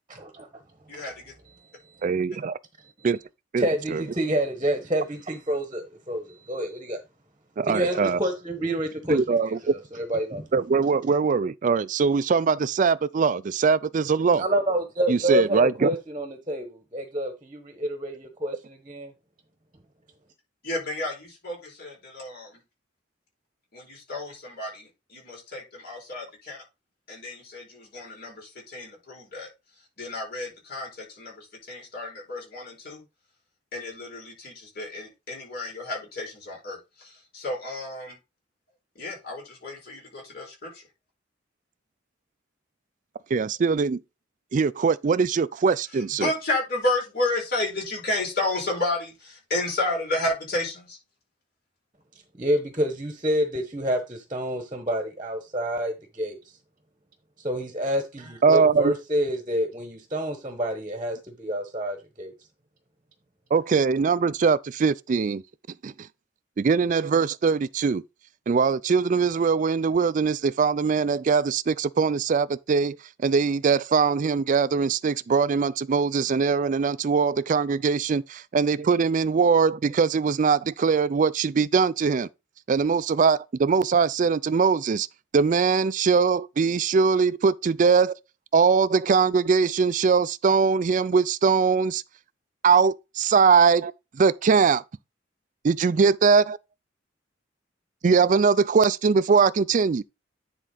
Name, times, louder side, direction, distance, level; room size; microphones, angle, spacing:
voice 1, 0.1-0.5 0.9-1.0 2.8-2.9 3.6-7.0 7.7-10.4 14.3-19.1 52.4-56.4 57.4-62.3, equal, 25° right, 1.1 m, -28 dB
voice 2, 0.9-1.3 20.6-22.6 23.7-26.6 27.1-29.5 30.0-33.0 33.7-38.2 38.9-40.8 46.2-51.0, left 2 dB, 55° left, 4.5 m, -31 dB
voice 3, 2.0-2.6 3.0-3.2 3.5-3.6 3.9-4.0 7.6-8.2 9.1-9.7 10.5-14.4 15.1-15.9 43.3-44.0 44.5-46.3 58.4-58.9 63.5-65.4 65.8-65.9 66.6-68.0 68.5-73.0 73.2-82.3 82.7-85.1 85.3-88.1 88.5-92.0 92.6-94.8 95.6-96.6 98.0-100.0, right 5 dB, 40° right, 0.3 m, -21 dB
10.0 x 4.5 x 3.9 m
head